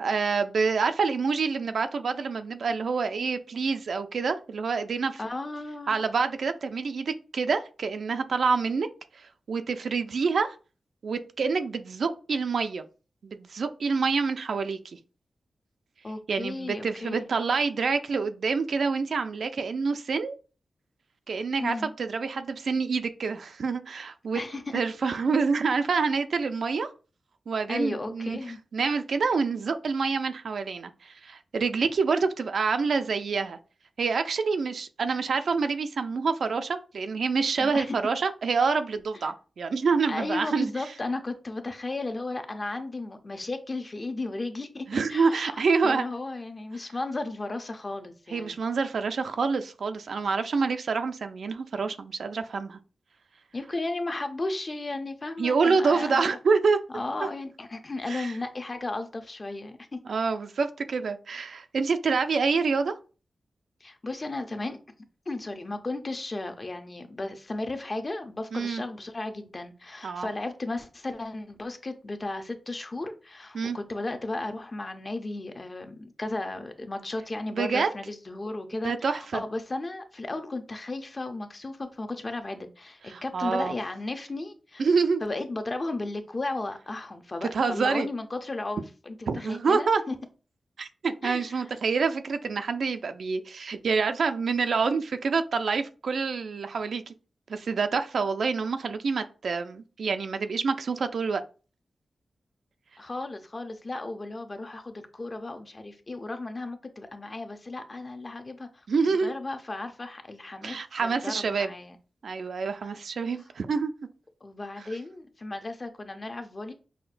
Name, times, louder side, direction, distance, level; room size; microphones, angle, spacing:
voice 1, 0.0-5.2 5.9-8.9 9.5-10.5 11.0-12.8 13.2-14.8 16.3-20.3 21.3-24.4 24.7-26.9 27.5-28.4 28.7-33.6 34.0-40.7 44.9-46.0 48.3-52.8 55.4-56.8 58.1-58.3 60.1-62.9 68.5-68.8 70.0-70.3 73.5-73.8 77.5-77.9 78.8-79.4 83.1-83.7 84.8-85.2 87.5-88.1 89.3-90.0 90.8-97.1 97.5-101.4 108.9-109.3 110.6-111.7 112.2-113.9, right 5 dB, 80° right, 0.3 m, -27 dB
voice 2, 5.2-6.0 16.0-17.3 21.6-21.9 24.3-24.8 27.7-28.6 37.6-38.0 40.1-48.6 53.5-56.4 56.9-60.0 63.8-64.8 65.3-84.8 85.2-90.2 91.2-91.7 103.0-112.0 112.8-113.0 114.4-116.7, left 2 dB, 40° left, 0.5 m, -35 dB
5.7 x 2.1 x 2.5 m
cardioid pair, 70°, 0 cm